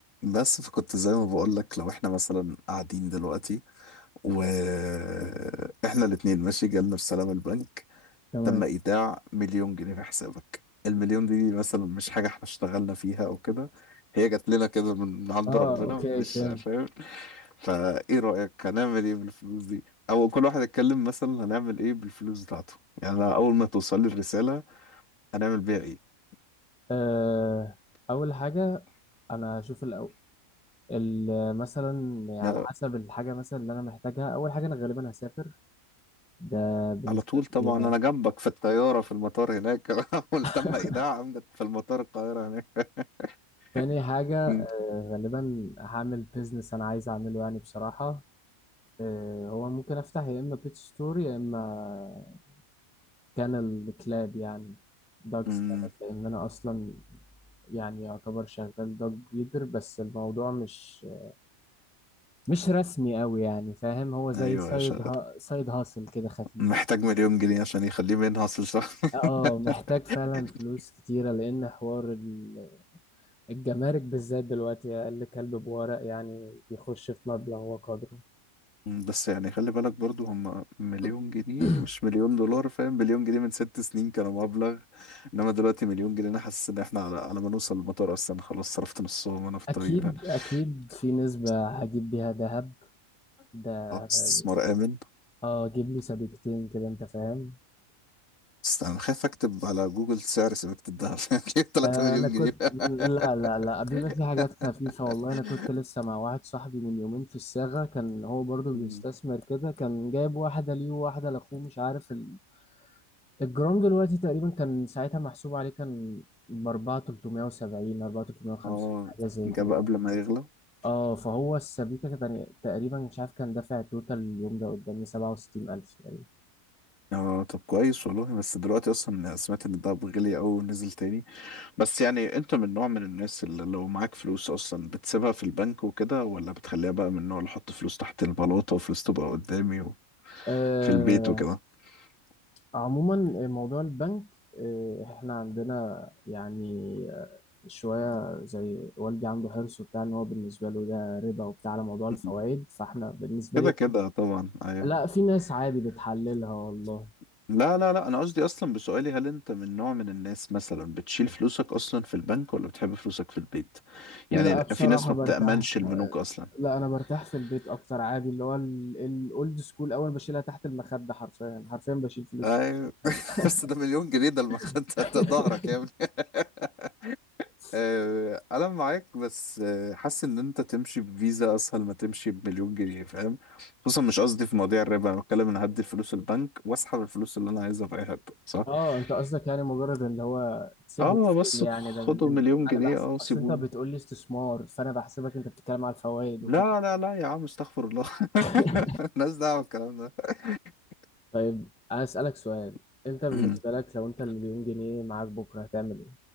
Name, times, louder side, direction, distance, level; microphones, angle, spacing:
voice 1, 0.2-7.7 8.4-10.4 10.8-13.7 14.1-19.8 20.1-22.8 23.0-24.6 24.9-25.0 25.3-26.0 32.4-32.7 37.1-43.3 44.5-44.7 55.5-55.9 64.3-65.0 66.6-69.1 69.7-69.8 78.9-90.6 93.9-95.0 98.6-103.1 103.9-104.4 105.1-105.7 108.7-109.0 118.6-119.1 119.4-120.5 127.1-139.9 140.3-140.6 140.8-141.6 152.2-152.3 153.6-154.9 157.5-166.5 172.4-175.9 176.2-177.5 177.7-188.2 188.5-188.7 191.0-193.6 196.4-200.6 203.3-203.6, left 5 dB, 65° left, 2.7 m, -28 dB
voice 2, 15.5-16.6 26.9-27.7 28.1-28.8 29.3-30.1 30.9-35.5 36.4-37.2 37.6-37.9 40.4-41.0 43.7-48.2 49.0-52.4 53.4-54.8 55.2-57.0 57.7-61.3 62.5-66.7 69.1-72.8 73.5-78.2 81.0-81.1 81.6-81.9 89.7-92.7 93.5-94.4 95.4-97.6 101.8-112.4 113.4-119.7 120.8-126.2 140.5-141.4 142.7-144.3 144.5-153.7 154.8-157.1 164.3-166.1 166.5-172.5 173.0-173.5 174.5-175.8 177.6-177.7 188.7-192.4 192.7-192.9 193.3-196.5 198.4-199.0 201.3-202.8 203.0-206.2, left 2 dB, 5° left, 0.7 m, -31 dB
omnidirectional pair, 1.5 m